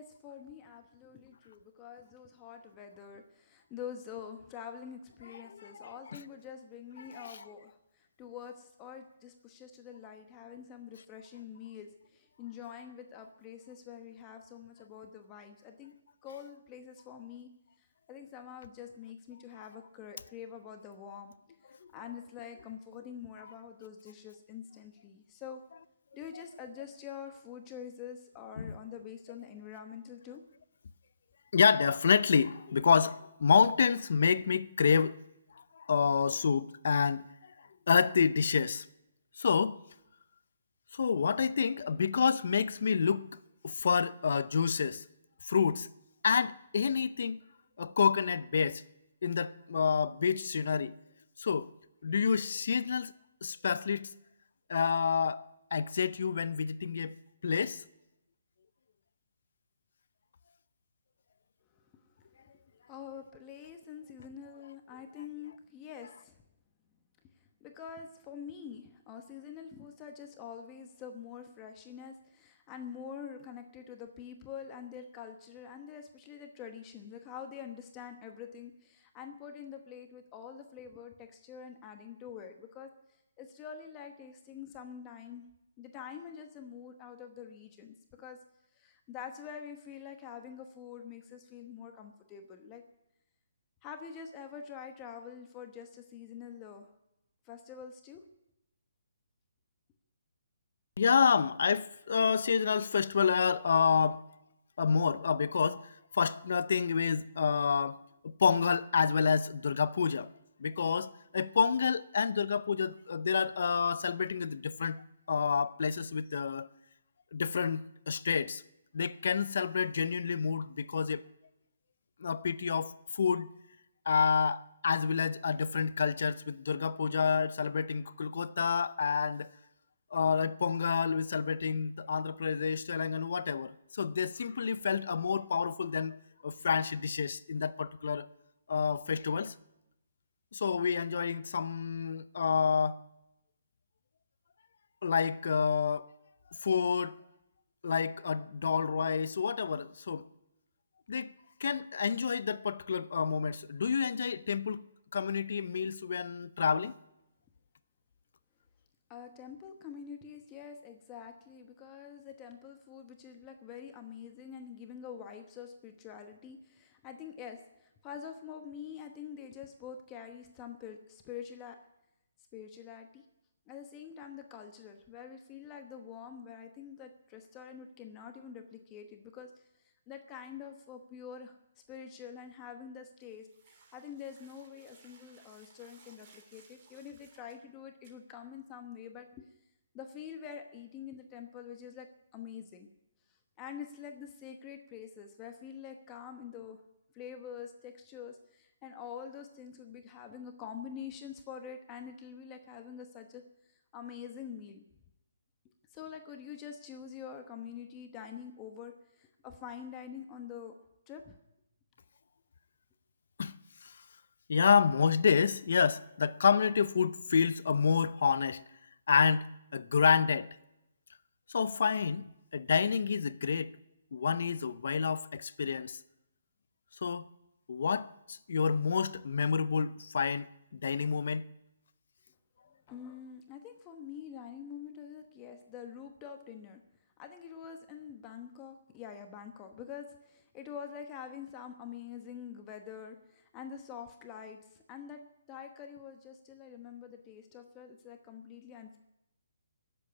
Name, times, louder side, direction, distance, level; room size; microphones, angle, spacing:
voice 1, 0.0-15.9 16.2-17.5 17.8-21.3 21.6-25.6 26.1-30.4 61.7-61.8 62.9-66.4 67.6-82.9 83.4-85.5 85.8-88.4 88.7-92.8 93.8-96.9 97.4-98.2 159.1-171.8 172.5-173.2 173.7-181.6 181.9-189.5 189.9-192.1 192.3-192.9 193.6-196.8 197.1-204.8 205.9-210.7 211.1-211.4 232.9-236.8 237.2-245.2 245.5-249.0, left 8 dB, 25° left, 1.0 m, -46 dB
voice 2, 5.5-5.9 7.1-7.4 28.6-28.7 31.5-35.2 35.8-37.3 37.9-38.9 39.4-39.8 40.9-43.3 43.6-45.0 45.4-45.9 46.2-47.4 47.8-48.8 49.2-51.0 51.4-51.7 52.0-53.1 53.4-54.1 54.7-55.5 55.7-57.1 57.4-57.8 101.0-104.2 104.8-110.3 110.6-115.0 115.3-116.7 117.3-118.6 118.9-121.2 122.2-123.5 124.1-129.5 130.1-136.2 136.4-138.3 138.7-139.5 140.5-143.0 145.0-146.1 146.6-147.1 147.8-150.2 151.1-151.3 151.6-154.8 155.1-156.9 213.4-213.5 214.5-218.6 219.1-220.5 221.5-222.2 222.5-223.7 224.1-226.0 227.0-227.3 227.7-230.5 230.7-231.5, left 6 dB, 65° left, 0.6 m, -28 dB
sound 1, 183.2-187.6 188.0-188.1, right 5 dB, 40° right, 3.2 m, -61 dB
17.5 x 7.9 x 9.5 m
hypercardioid pair, 150°, 0 cm